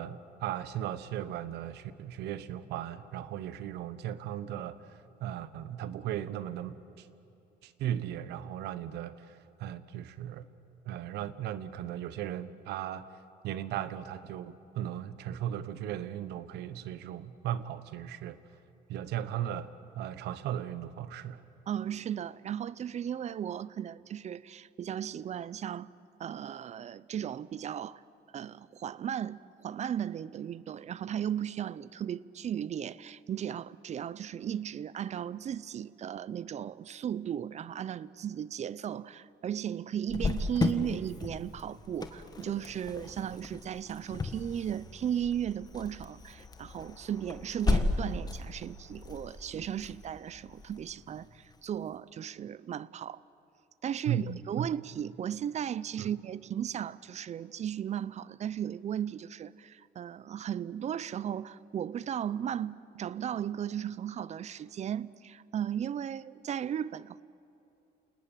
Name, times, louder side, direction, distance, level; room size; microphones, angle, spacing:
voice 1, 0.0-7.1 7.6-10.5 10.8-13.1 13.4-18.4 18.9-21.4 54.1-54.7 56.0-56.1, right 10 dB, 80° right, 1.1 m, -37 dB
voice 2, 21.7-25.9 26.2-28.0 28.3-53.2 53.8-67.2, right 9 dB, 40° right, 0.6 m, -36 dB
Cricket, 40.1-51.5, left 3 dB, 25° left, 1.7 m, -35 dB
28.0 x 19.0 x 9.1 m
cardioid pair, 110°, 17 cm